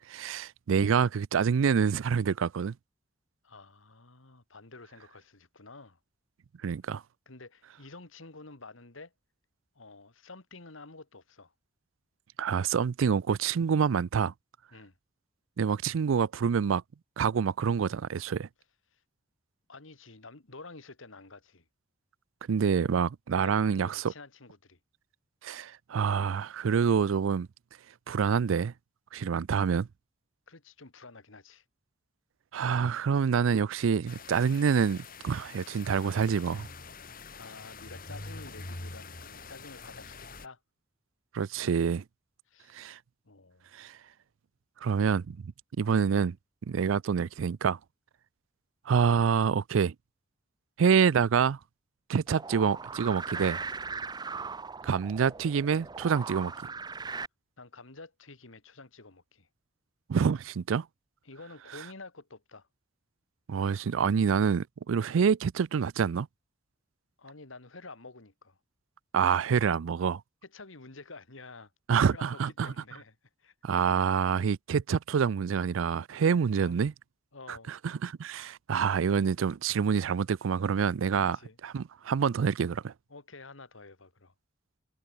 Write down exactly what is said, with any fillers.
내가 그 짜증내는 사람이 될 것 같거든. 아, 반대로 생각할 수도 있구나. 그러니까 근데 이성 친구는 많은데, 어, 썸띵은 아무것도 없어. 아 썸띵 없고 친구만 많다. 음. 근데 막 친구가 부르면 막 가고 막 그런 거잖아 애초에. 아니지. 남, 너랑 있을 땐 안 가지. 근데 막 나랑 너랑 약속. 친한 친구들이. 아 그래도 조금 불안한데 확실히 많다 하면. 그렇지, 좀 불안하긴 하지. 아 그럼 나는 역시 짜증내는 여친 달고 살지 뭐. 아, 네가 짜증을 내기보다는 그 짜증을 받아주게 하라? 그렇지. 어, 그러면 이번에는 내가 또 낼 테니까. 아 오케이. 회에다가 케찹 찍어, 찍어 먹기 대 감자튀김에 초장 찍어 먹기. 난 감자튀김에 초장 찍어 먹기. 진짜? 이거는 고민할 것도 없다. 어, 진짜. 아니, 나는 오히려 회에 케첩 좀 낫지 않나? 아니, 나는 회를 안 먹으니까. 아, 회를 안 먹어. 케첩이 문제가 아니야. 회를 안 먹기 때문에. 아, 이 케찹 초장 문제가 아니라 회 어, 문제였네? 어, 아, 이거는 좀 질문이 잘못됐구만. 그러면 내가 그렇지. 한, 한 번 더 낼게, 그러면. 오케이, 하나 더 해봐, 그럼.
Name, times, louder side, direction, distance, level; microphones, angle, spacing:
voice 1, 0.1-2.7 6.6-7.0 12.4-14.3 15.6-16.8 17.2-18.5 22.5-23.9 25.4-27.5 28.1-28.7 29.1-29.9 32.5-36.7 41.3-42.0 42.7-43.0 43.7-43.9 44.8-45.4 45.8-46.4 46.7-47.8 48.9-49.9 50.8-51.6 52.1-53.6 54.8-56.5 60.1-60.9 63.5-66.3 69.1-70.2 71.9-72.7 73.6-76.9 77.7-81.4 81.6-82.9, right 6 dB, 85° right, 0.4 m, -27 dB
voice 2, 3.4-6.0 7.3-9.1 9.8-11.5 14.7-14.9 18.9-19.0 19.7-21.7 23.3-24.8 30.5-31.6 37.3-40.6 42.5-42.8 43.2-43.7 46.0-46.1 57.6-59.5 61.2-62.7 67.2-68.6 70.4-71.7 72.0-73.5 76.6-76.8 77.3-77.7 81.3-81.6 83.1-84.3, left 3 dB, 85° left, 2.4 m, -49 dB
sound 1, 34.1-40.5, left 3 dB, 45° left, 4.1 m, -45 dB
sound 2, 52.3-57.3, right 4 dB, 20° right, 0.6 m, -39 dB
head